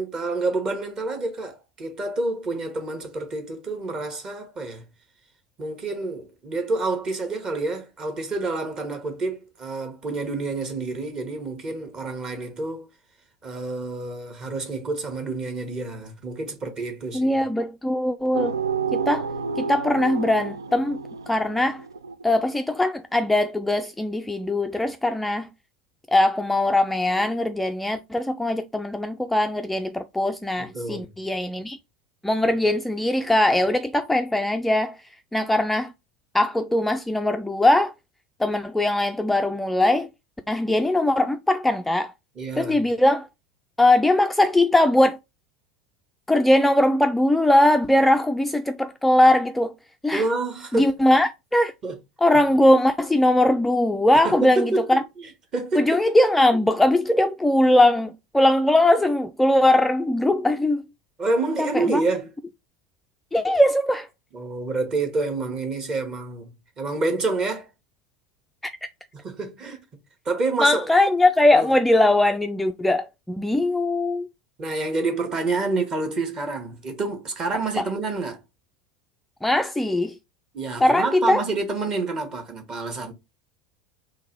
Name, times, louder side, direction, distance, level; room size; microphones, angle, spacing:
voice 1, 0.0-4.8 5.6-12.9 13.4-17.4 30.6-31.1 42.4-42.8 50.1-50.9 51.8-51.9 54.1-55.3 55.5-56.1 61.2-62.3 64.3-66.5 66.8-67.7 69.1-69.8 70.2-70.9 71.5-71.7 74.6-78.4 80.5-83.1, right 3 dB, 30° right, 1.4 m, -28 dB
voice 2, 17.1-18.6 18.9-19.3 19.6-21.8 22.2-25.5 26.1-31.8 32.2-35.0 35.3-35.9 36.3-37.9 38.4-40.1 40.5-42.1 42.6-43.3 43.8-45.2 46.3-49.7 50.0-50.3 50.7-51.7 52.2-55.0 55.8-60.8 61.6-62.0 63.3-64.1 68.6-68.7 70.6-74.3 77.8-77.9 79.4-80.1 80.8-81.4, left 1 dB, 5° left, 0.4 m, -20 dB
sound 1, 18.3-22.4, right 5 dB, 80° right, 0.4 m, -30 dB
3.8 x 3.0 x 4.6 m
figure-of-eight pair, 80°, 2 cm